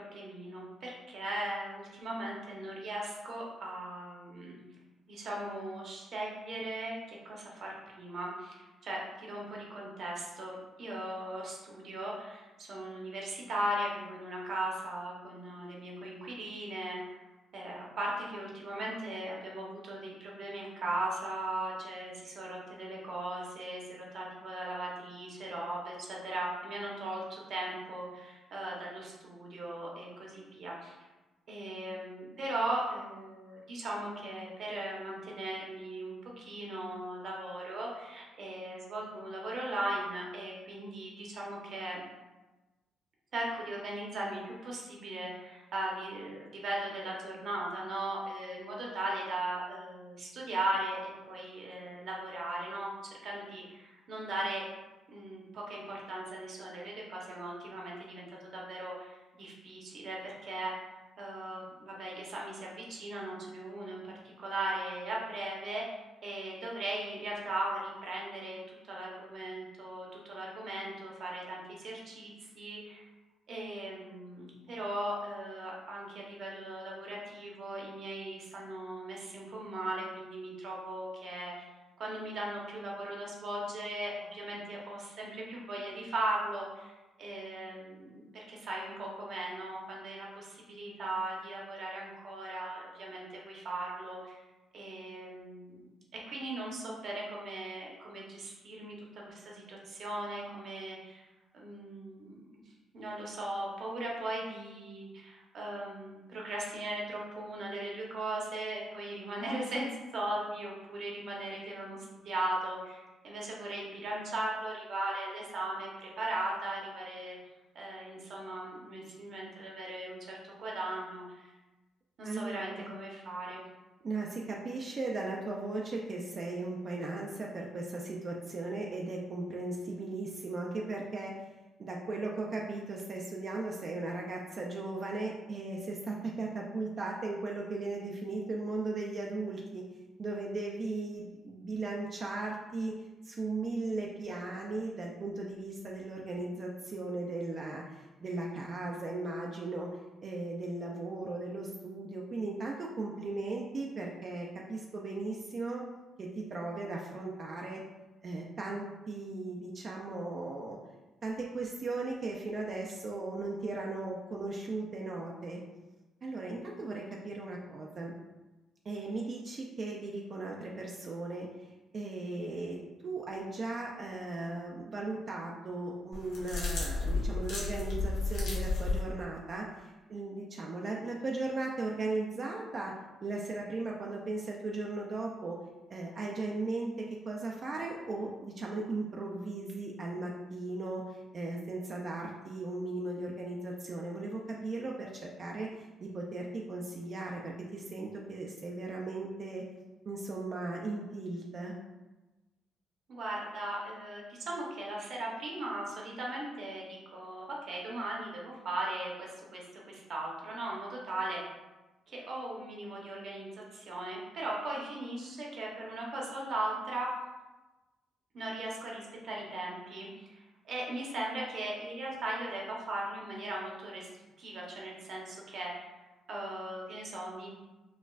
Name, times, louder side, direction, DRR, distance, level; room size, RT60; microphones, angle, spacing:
voice 1, 0.0-4.6 5.1-17.1 17.5-31.0 31.5-42.0 43.3-52.9 53.2-54.6 55.1-60.7 61.2-65.8 66.2-73.0 73.5-81.7 82.0-94.4 94.7-95.8 96.1-101.2 101.5-102.6 102.9-109.9 110.1-117.4 117.7-121.5 122.2-123.6 203.1-211.4 212.1-217.1 218.3-224.1 224.4-226.0 226.3-227.5, right 1 dB, 60° right, -2 dB, 0.9 m, -38 dB
voice 2, 122.2-122.9 124.0-131.3 131.8-139.8 140.2-142.9 143.2-149.9 150.2-155.8 156.2-157.8 158.2-160.8 161.2-165.6 166.2-168.1 168.8-171.7 171.9-182.9 183.2-185.6 185.9-199.6 200.0-201.8, right 2 dB, 45° right, -1 dB, 0.4 m, -37 dB
sound 1, 176.1-179.0, left 3 dB, 80° left, 0.9 m, -32 dB
4.1 x 2.4 x 2.4 m, 1.1 s
cardioid pair, 90°, 0 cm